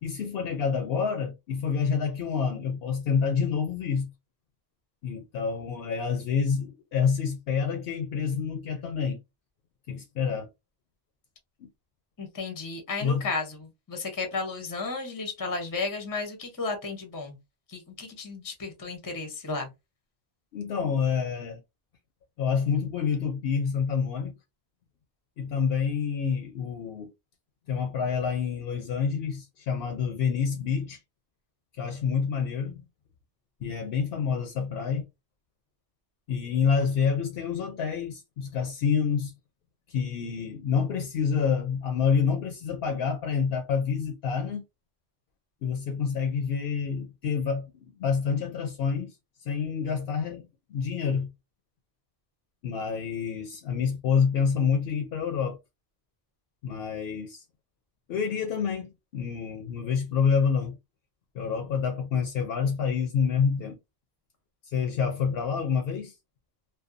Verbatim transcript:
E se for negado agora e for viajar daqui a um ano, eu posso tentar de novo o visto. Então, é, às vezes, essa espera que a empresa não quer também. Tem que esperar. Entendi. Aí, no Vo- caso, você quer ir para Los Angeles, para Las Vegas, mas o que que lá tem de bom? Que- O que que te despertou interesse lá? Então, é, eu acho muito bonito o Pier Santa Mônica e também o, tem uma praia lá em Los Angeles chamada Venice Beach, que eu acho muito maneiro. E é bem famosa essa praia. E em Las Vegas tem os hotéis, os cassinos, que não precisa, a maioria não precisa pagar para entrar, para visitar, né? E você consegue ver, ter ba- bastante atrações sem gastar re- dinheiro. Mas a minha esposa pensa muito em ir para a Europa. Mas eu iria também, não, não vejo problema não. Europa dá para conhecer vários países no mesmo tempo. Você já foi para lá alguma vez?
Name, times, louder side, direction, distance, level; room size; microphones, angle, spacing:
voice 1, 0.0-4.1 5.0-9.2 9.9-10.5 11.6-11.7 13.0-13.2 20.5-21.6 22.4-24.3 25.4-27.1 27.7-31.0 31.8-32.9 33.6-35.1 36.3-39.3 39.9-44.6 45.6-49.1 49.4-51.3 52.6-55.6 56.6-57.4 58.1-60.8 61.3-63.8 64.7-66.1, left 6 dB, 70° left, 0.7 m, -28 dB
voice 2, 12.2-17.4 17.7-19.7, left 3 dB, 25° left, 0.6 m, -33 dB
2.7 x 2.2 x 2.4 m
omnidirectional pair, 1.1 m